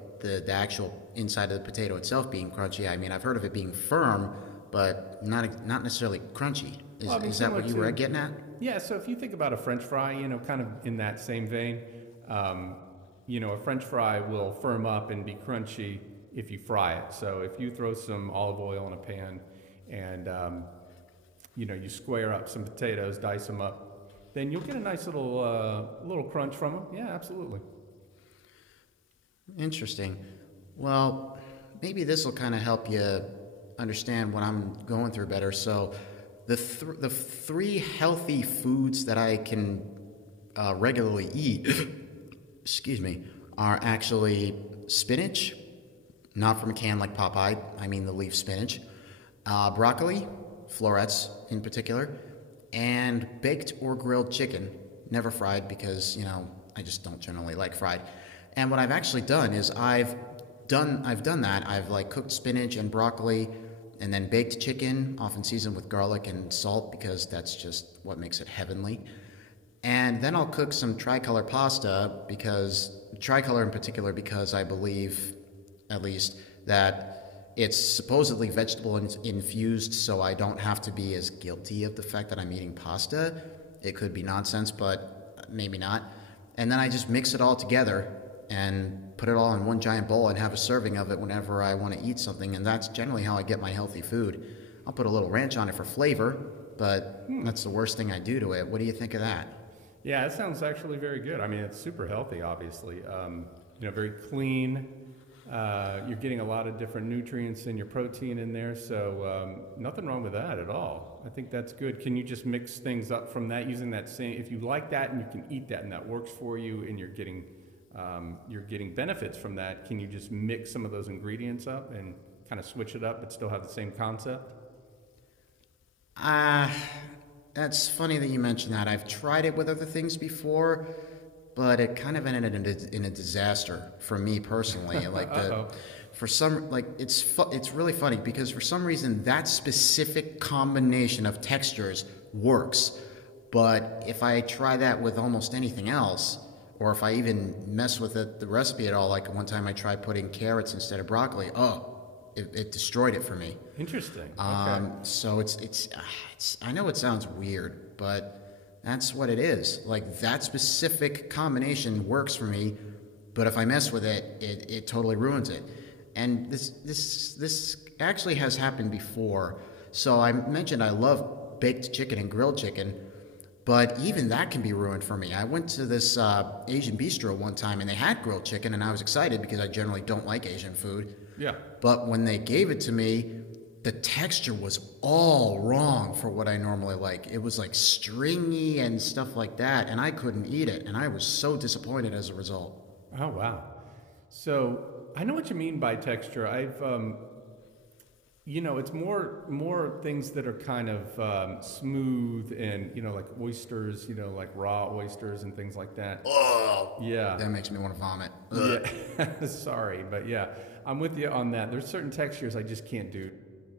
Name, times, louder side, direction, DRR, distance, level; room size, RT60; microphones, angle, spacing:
voice 1, 0.2-0.9 1.2-4.3 4.7-5.0 5.2-8.3 29.5-30.2 30.8-31.5 31.8-33.2 33.8-36.1 36.5-39.8 40.6-41.9 42.7-43.2 43.6-44.5 44.9-45.5 46.4-48.8 49.0-49.2 49.5-50.3 50.7-52.1 52.7-54.7 55.1-56.5 56.8-60.1 60.7-63.5 64.0-69.5 69.8-72.9 73.2-75.3 75.9-76.9 77.6-83.3 83.8-85.0 85.5-86.0 86.6-88.1 88.5-88.9 89.2-94.4 95.0-96.4 96.8-97.0 97.4-99.4 126.2-127.1 127.6-130.8 131.6-135.5 136.1-143.2 143.5-146.4 146.8-151.8 152.4-153.5 154.4-158.2 158.8-162.7 163.4-171.2 171.6-172.9 173.7-181.0 181.8-183.2 183.8-192.7 206.2-206.9 207.4-208.8, left 6 dB, 65° left, 16 dB, 0.3 m, -28 dB
voice 2, 7.0-8.1 8.6-11.8 12.3-12.8 13.3-16.0 16.3-19.4 19.9-20.7 21.6-23.8 24.3-27.6 97.3-97.6 100.0-103.5 103.8-104.8 105.5-117.5 117.9-122.1 122.5-124.4 134.7-135.7 153.8-154.8 181.4-181.6 193.1-193.6 194.3-194.8 195.1-197.2 198.5-206.2 207.0-207.4 208.5-213.3, right 4 dB, 35° right, 13 dB, 0.4 m, -33 dB
14.0 x 10.5 x 3.3 m, 2.2 s
head